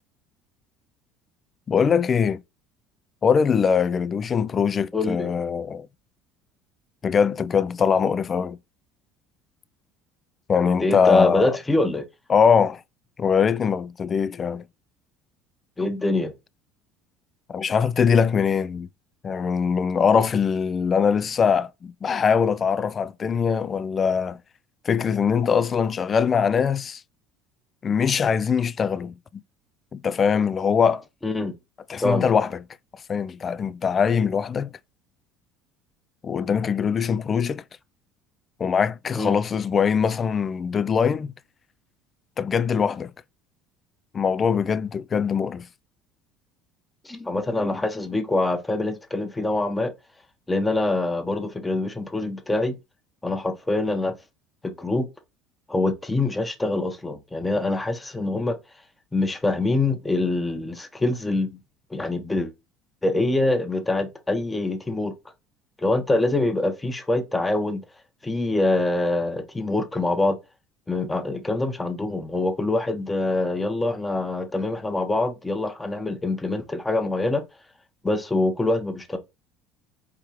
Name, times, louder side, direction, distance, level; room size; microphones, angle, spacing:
voice 1, 1.7-2.4 3.2-5.9 7.0-8.6 10.5-11.6 12.3-12.8 13.2-14.6 17.5-18.9 19.2-24.4 24.8-27.0 27.8-29.4 29.9-31.0 31.9-32.5 33.1-34.7 36.2-37.6 38.6-41.3 42.4-43.1 44.1-45.7, left 6 dB, 35° left, 0.3 m, -22 dB
voice 2, 4.9-5.3 10.8-12.0 15.8-16.3 31.2-31.5 32.0-32.3 39.2-39.4 47.0-49.9 50.5-52.7 53.2-54.1 54.6-55.1 55.7-58.6 59.1-61.6 61.9-62.5 63.0-65.1 65.8-67.8 68.2-70.4 70.9-77.4 78.0-79.2, left 2 dB, 15° left, 1.0 m, -24 dB
4.8 x 3.5 x 2.9 m
supercardioid pair, 95°, 0 cm